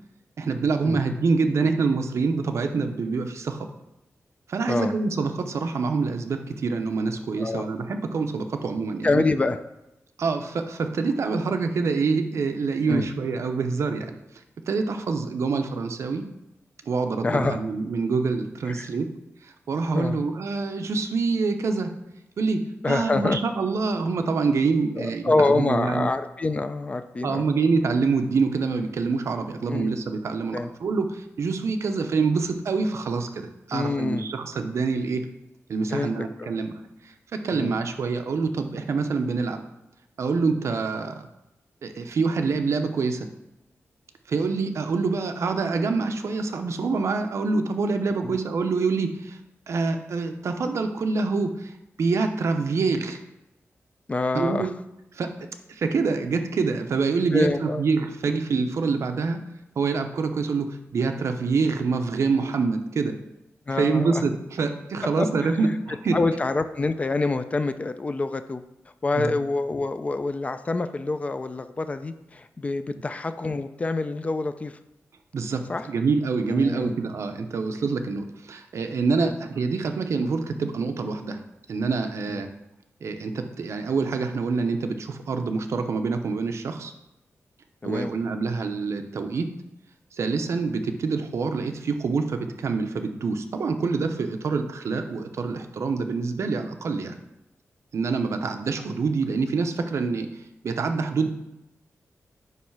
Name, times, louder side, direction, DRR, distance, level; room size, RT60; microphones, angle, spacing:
voice 1, 0.4-3.7 4.5-9.2 10.2-14.2 14.7-16.3 16.9-19.1 19.4-21.9 22.4-26.1 27.2-35.2 35.7-36.8 37.3-39.6 40.2-41.3 41.8-43.3 44.3-49.4 49.7-51.7 52.0-53.2 54.3-54.7 55.1-55.3 55.7-59.4 59.8-63.1 63.8-66.2 69.1-69.3 75.3-81.4 81.7-82.5 83.0-86.9 87.8-89.5 90.1-97.2 97.9-100.3 100.6-101.3, right 4 dB, 60° right, 6 dB, 0.7 m, -26 dB
voice 2, 7.4-7.7 9.0-9.6 12.9-13.1 17.2-17.6 18.7-18.9 19.9-20.2 22.8-23.4 25.0-27.6 29.7-29.9 30.5-30.7 33.7-34.3 35.9-36.1 36.4-36.6 37.5-37.8 48.2-48.4 54.1-54.7 57.3-57.8 63.7-64.2 65.2-65.6 66.1-68.6 69.0-74.8 75.7-75.9 76.5-76.9 79.2-79.3 82.3-82.4 87.8-88.1, left 3 dB, 25° left, 10 dB, 0.4 m, -26 dB
9.4 x 3.2 x 5.8 m, 0.91 s
wide cardioid pair, 170°, 5 cm